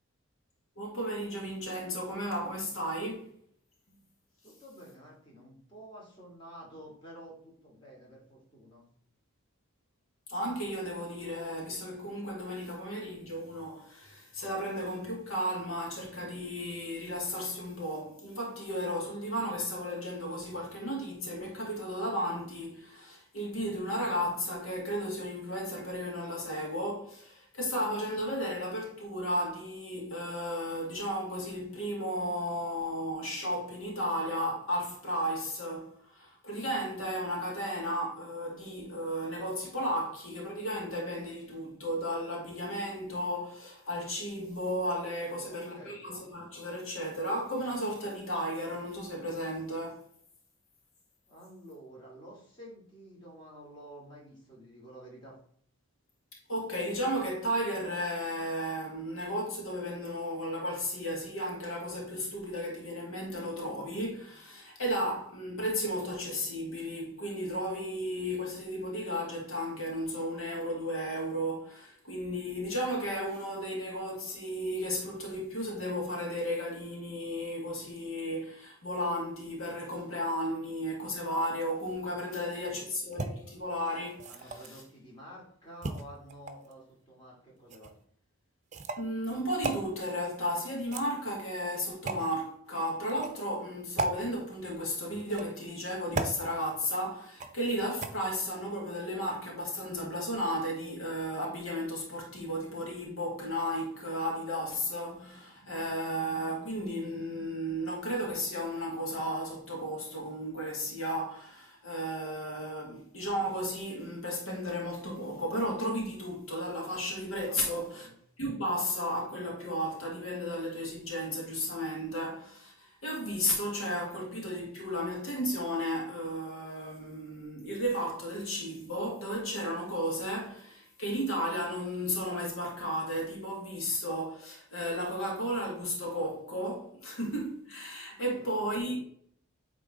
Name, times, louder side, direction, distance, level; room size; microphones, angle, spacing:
voice 1, 0.8-3.3 10.3-50.0 56.5-84.8 89.0-118.1 118.4-139.0, equal, 80° left, 2.1 m, -34 dB
voice 2, 4.4-8.9 45.2-46.0 51.3-55.4 82.2-82.9 84.3-87.9 117.5-118.2 138.2-139.0, equal, 25° left, 2.7 m, -51 dB
sound 1, 83.1-83.3 84.1-84.8 85.8-86.7 87.7-87.9 88.7-89.1 89.6-89.8 90.8-91.4 92.0-92.3 93.1-93.4 94.0-94.1 95.2-95.7 96.1-96.4 97.4-97.7 98.0-98.1, right 3 dB, 35° right, 0.7 m, -35 dB
9.1 x 3.7 x 3.7 m
head